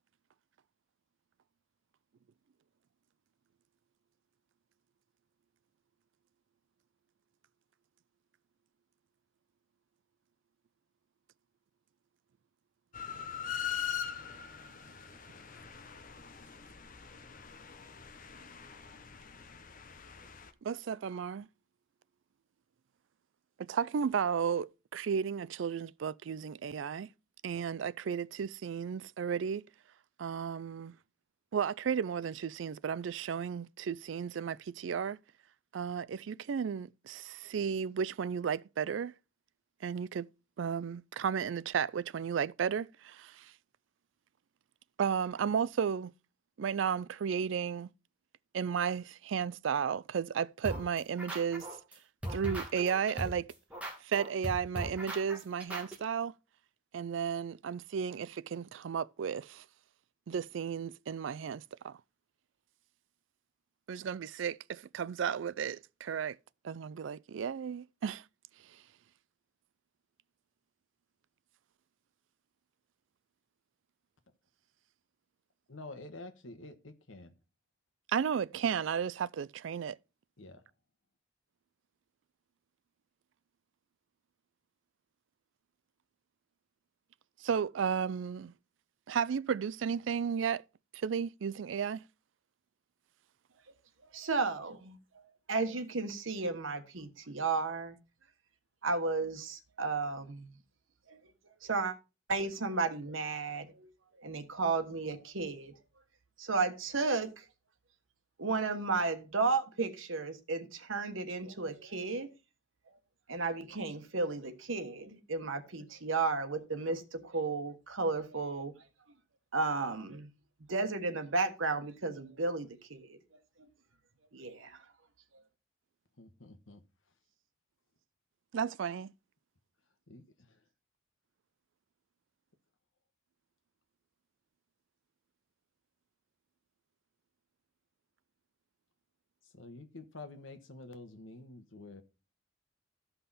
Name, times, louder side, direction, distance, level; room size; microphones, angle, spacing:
sound 1, 12.9-20.5, left 9 dB, 45° left, 0.9 m, -42 dB
voice 1, 20.6-21.5 23.6-27.1 27.4-29.7 30.2-30.9 31.5-35.2 35.7-39.1 39.8-40.3 40.6-43.5 45.0-46.1 46.6-47.9 48.5-51.7 52.3-53.5 54.0-56.3 56.9-59.6 60.3-62.0 63.9-66.4 66.6-68.2 78.1-80.0 87.4-88.5 89.1-90.6 90.9-92.0 128.5-129.1, right 7 dB, 70° right, 0.4 m, -34 dB
sound 2, 50.6-52.0 52.2-56.0, right 1 dB, 5° right, 2.3 m, -39 dB
voice 2, 75.7-77.3 80.4-80.6 126.2-126.8 130.1-130.6 139.5-142.0, left 2 dB, 85° left, 1.3 m, -48 dB
voice 3, 94.1-98.0 98.8-100.5 101.1-101.2 101.6-101.9 102.3-103.9 104.2-105.7 106.4-107.4 108.4-112.3 113.3-118.7 119.5-120.3 120.7-123.2 123.6-123.7 124.3-124.8, right 3 dB, 85° right, 1.3 m, -33 dB
14.0 x 5.6 x 4.2 m
head